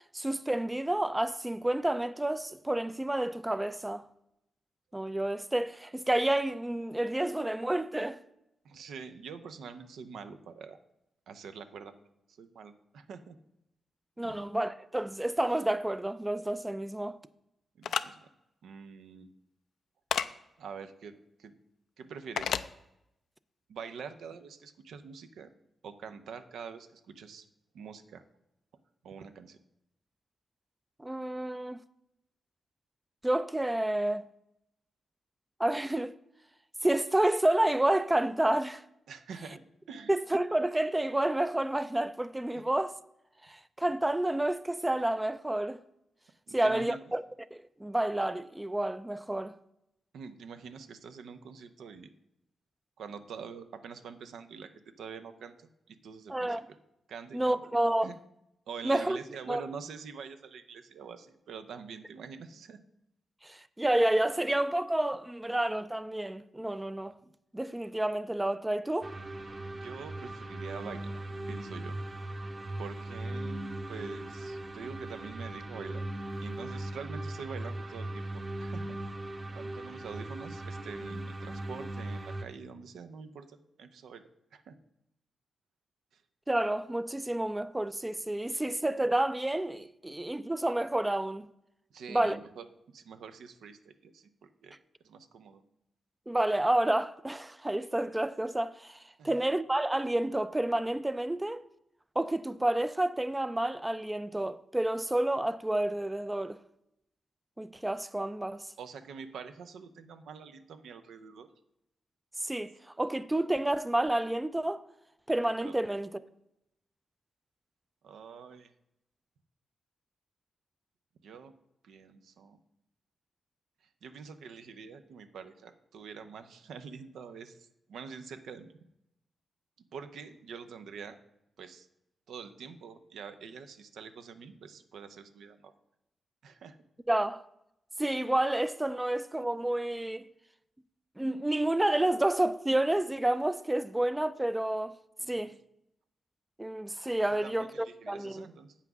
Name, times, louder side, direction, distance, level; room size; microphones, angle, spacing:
voice 1, 0.1-4.0 4.9-8.2 14.2-17.2 31.0-31.8 33.2-34.2 35.6-36.1 36.8-38.8 40.1-43.0 43.4-45.8 46.5-47.2 47.5-49.5 56.3-56.7 57.3-58.1 58.8-59.2 59.5-59.6 63.4-67.1 67.5-69.1 86.5-91.4 92.1-92.4 96.3-99.0 99.2-101.6 102.2-106.6 107.6-108.7 112.4-114.8 115.3-116.1 137.1-137.4 138.0-140.3 141.2-144.9 145.3-145.5 146.6-148.5, right 1 dB, 10° right, 0.3 m, -29 dB
voice 2, 8.6-10.8 11.3-11.9 12.4-13.4 14.2-14.4 17.8-18.2 18.6-19.3 20.6-21.5 22.0-22.6 23.7-25.5 25.8-27.5 27.7-28.2 29.0-29.6 39.1-39.6 39.9-40.1 42.5-42.6 46.5-47.0 50.1-52.1 53.0-54.7 55.0-56.6 57.1-57.6 58.0-58.1 58.7-62.8 69.7-71.2 71.5-71.9 72.8-76.0 76.4-78.3 78.6-79.0 79.5-84.2 84.5-84.8 86.1-86.2 91.9-94.7 95.0-95.6 99.2-99.4 108.8-111.5 115.6-115.7 118.0-118.7 121.2-121.5 121.8-122.6 124.0-128.7 129.9-131.2 131.6-131.9 132.3-135.7 136.4-136.8 145.2-145.6 147.4-148.7, right 6 dB, 90° right, 0.6 m, -45 dB
sound 1, 17.8-18.1 20.1-20.3 22.4-22.7, left 8 dB, 80° left, 0.4 m, -29 dB
sound 2, 69.0-82.4, right 1 dB, 30° right, 0.9 m, -39 dB
8.1 x 5.8 x 5.9 m
cardioid pair, 95°, 0 cm